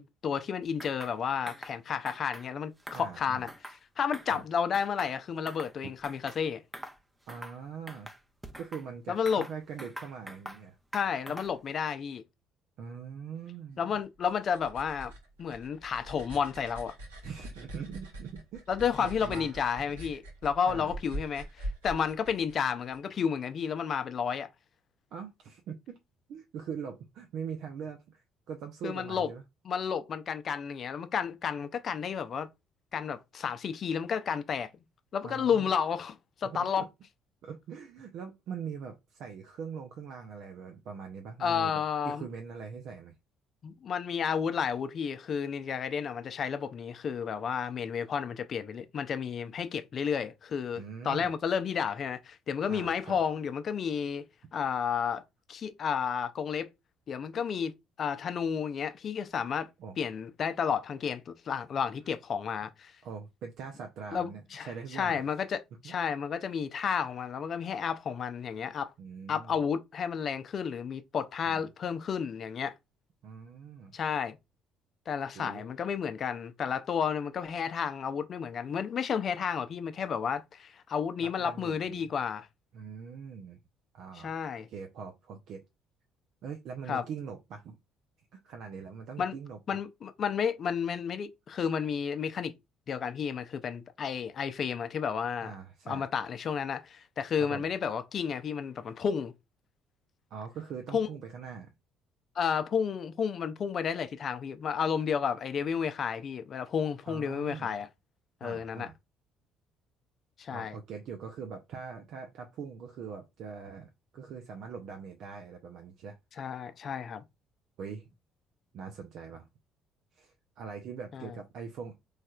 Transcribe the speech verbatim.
ตัวที่มันอินเจอแบบว่าแขนขาขาขาดเงี้ยแล้วมันเคาะคานอ่ะถ้ามันจับเราได้เมื่อไหร่อ่ะคือมันระเบิดตัวเองคามิคาเซ่อ่าก็คือมันแล้วมันหลบได้กระเด็นเข้ามาอย่างเงี้ยใช่แล้วมันหลบไม่ได้พี่อืมแล้วมันแล้วมันจะแบบว่าเหมือนถาโถมมอนใส่เราอ่ะแล้วด้วยความที่เราเป็นนินจาใช่ไหมพี่เราก็เราก็พิวใช่ไหมแต่มันก็เป็นนินจาเหมือนกันมันก็พิวเหมือนกันพี่แล้วมันมาเป็นร้อยอ่ะอ๋อก็คือหลบไม่มีทางเลือกก็ต้องสู้คือมันหลบมันหลบมันกันกันอย่างเงี้ยแล้วมันกันกันมันก็กันได้แบบว่ากันแบบสามสี่ทีแล้วมันก็กันแตกแล้วมันก็ลุมเราสตาร์ล็อกแล้วมันมีแบบใส่เครื่องลงเครื่องรางอะไรแบบประมาณนี้ป่ะมีอิควิปเมนต์อะไรให้ใส่ไหมมันมีอาวุธหลายอาวุธพี่คือนินจาไกเดนอ่ะมันจะใช้ระบบนี้คือแบบว่าเมนเวพอนมันจะเปลี่ยนไปมันจะมีให้เก็บเรื่อยๆคือตอนแรกมันก็เริ่มที่ดาบใช่ไหมเดี๋ยวมันก็มีไม้พองเดี๋ยวมันก็มีอ่าขี้อ่ากรงเล็บเดี๋ยวมันก็มีอ่าธนูอย่างเงี้ยพี่ก็สามารถเปลี่ยนได้ตลอดทั้งเกมระหว่างที่เก็บของมาโอ้เป็นจ้าสัตราเนี่ยใช่ใช่มันก็จะใช่มันก็จะมีท่าของมันแล้วมันก็มีให้อัพของมันอย่างเงี้ยอัพอัพอาวุธให้มันแรงขึ้นหรือมีปลดท่าเพิ่มขึ้นอย่างเงี้ยใช่แต่ละสายมันก็ไม่เหมือนกันแต่ละตัวเนี่ยมันก็แพ้ทางอาวุธไม่เหมือนกันมันไม่เชิงแพ้ทางหรอกพี่มันแค่แบบว่าอาวุธนี้มันรับมือได้ดีกว่าอืมอ่าใช่โอเคพอพอเก็ตเอ้ยแล้วมันมีกิ้งหลบปะขนาดนี้แล้วมันต้องมีกิ้งหลบมันมันไม่มันมันไม่ได้คือมันมีเมคานิกเดียวกันพี่มันคือเป็นไอไอเฟรมอะที่แบบว่าอมตะในช่วงนั้นนะแต่คือมันไม่ได้แบบว่ากิ้งไงพี่มันแบบมันพุ่งอ๋อก็คือต้องพุ่งไปข้างหน้าเอ่อพุ่งพุ่งมันพุ่งไปได้หลายทิศทางพี่อารมณ์เดียวกับไอเดวิลเวคายพี่เวลาพุ่งพุ่งเดวิลเวคายอ่ะเออนั่นอ่ะใช่โอเคอยู่ก็คือแบบถ้าถ้าถ้าพุ่งก็คือแบบจะก็คือสามารถหลบดาเมจได้อะไรประมาณนี้ใช่ใช่ใช่ครับเฮ้ยน่าสนใจว่ะอะไรที่แบบเกี่ยวกับไอโฟน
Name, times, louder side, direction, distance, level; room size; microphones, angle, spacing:
voice 1, 0.0-3.5 4.0-6.6 9.1-9.5 10.9-12.2 13.8-15.1 15.4-16.9 18.7-24.5 28.8-29.3 29.6-32.5 32.9-34.7 35.1-36.9 41.4-42.3 43.6-54.3 54.5-55.2 55.5-56.7 57.1-59.7 60.0-62.9 64.1-68.9 69.3-72.7 73.9-74.4 75.1-82.5 84.2-84.7 86.9-87.0 89.2-89.4 89.7-92.5 92.9-95.5 95.9-99.3 100.9-101.1 102.4-107.9 108.4-108.9 110.4-110.8 116.4-117.2 121.1-121.3, left 7 dB, 50° left, 0.5 m, -32 dB
sound 1, 0.8-1.2 1.5-1.8 2.0-2.5 2.8-3.8 4.1-4.4 4.7-5.7 6.0-6.4 6.7-7.0 7.3-7.6 7.9-8.8 9.3-10.6 10.9-11.6, right 1 dB, 10° right, 0.7 m, -45 dB
voice 2, 2.9-3.5 4.3-4.4 7.3-8.1 8.6-10.8 12.8-13.8 17.2-18.6 19.0-19.6 19.9-20.0 20.7-20.9 24.3-24.4 25.1-26.0 26.3-28.2 28.5-29.4 35.2-35.7 36.4-36.9 37.4-41.7 42.0-43.1 50.8-51.3 52.7-53.2 59.8-60.0 63.0-65.3 65.8-66.0 69.0-69.6 71.4-71.7 73.2-73.9 75.3-75.6 81.2-82.1 82.7-83.6 83.9-84.3 84.7-85.6 86.4-87.8 88.3-89.8 95.4-96.0 97.3-97.7 100.3-101.7 107.1-107.7 108.4-108.9 110.5-116.2 117.8-118.1 118.7-119.5 120.1-121.9, right 6 dB, 60° right, 0.5 m, -42 dB
sound 2, 14.0-23.0, right 1 dB, 85° right, 1.0 m, -43 dB
4.2 x 3.2 x 2.3 m
hypercardioid pair, 50°, 0 cm